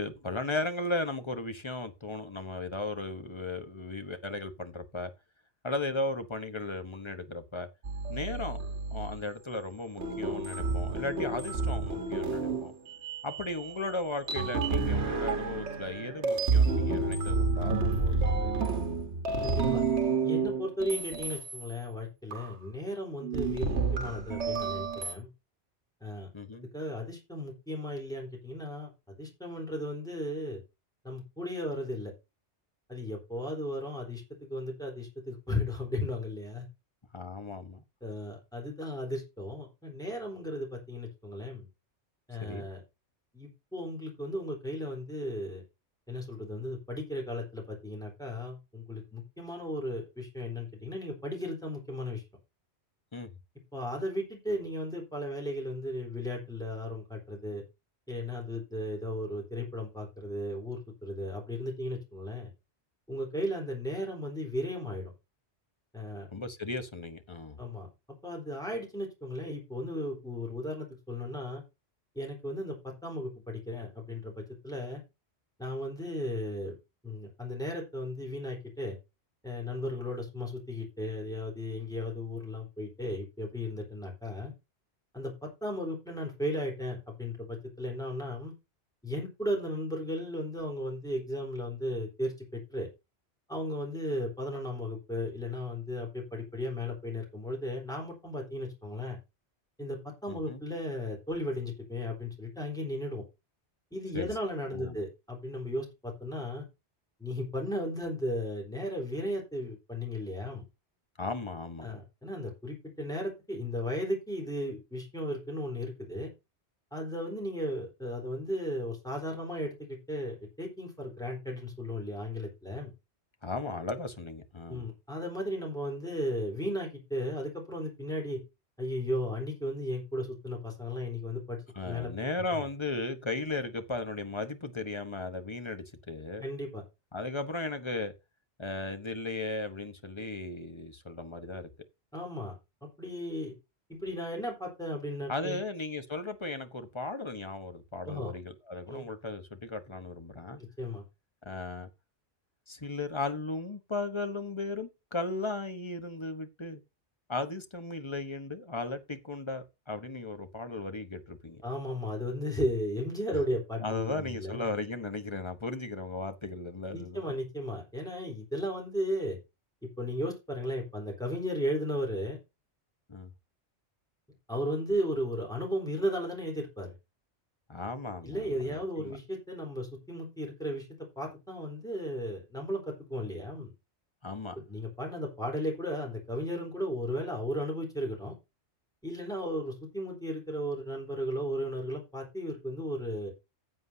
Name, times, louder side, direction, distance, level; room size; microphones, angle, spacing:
voice 1, 0.0-5.1 5.6-7.7 8.1-8.6 8.9-12.7 13.2-18.5 26.3-26.7 37.1-37.8 42.4-42.7 53.1-53.3 66.3-67.6 100.3-100.6 104.1-104.3 104.7-105.0 111.2-112.0 123.4-124.9 131.7-136.4 137.1-138.1 138.6-141.7 145.3-150.6 151.4-151.9 152.7-156.8 157.3-161.6 163.8-167.3 173.1-173.3 177.7-179.2 184.2-184.6, left 2 dB, 25° left, 1.0 m, -36 dB
sound 1, 7.8-9.2 10.0-14.0 14.3-21.7 22.3-22.5 23.2-25.1, right 4 dB, 75° right, 1.6 m, -30 dB
voice 2, 19.4-19.8 20.2-25.3 26.0-26.3 26.7-30.6 31.0-32.1 32.9-34.2 34.5-36.7 38.0-41.7 42.3-42.8 43.3-45.6 46.1-52.2 53.7-57.6 58.1-62.5 63.1-65.1 65.9-66.3 67.6-71.6 72.2-75.0 75.6-76.8 77.0-79.0 79.4-84.5 85.1-88.5 89.0-92.9 93.5-99.2 99.8-103.2 103.9-106.7 107.2-110.6 111.8-116.3 116.9-122.9 124.7-128.4 128.8-131.6 131.8-132.1 132.5-132.7 136.4-136.8 142.1-142.6 142.8-143.5 143.9-145.6 148.1-148.3 148.9-149.1 150.8-151.0 161.6-164.6 166.9-169.4 170.0-172.4 174.5-176.9 178.2-180.9 181.2-183.7 184.6-188.3 189.0-193.3, left 1 dB, 5° left, 3.8 m, -35 dB
15.0 x 7.8 x 2.7 m
omnidirectional pair, 1.2 m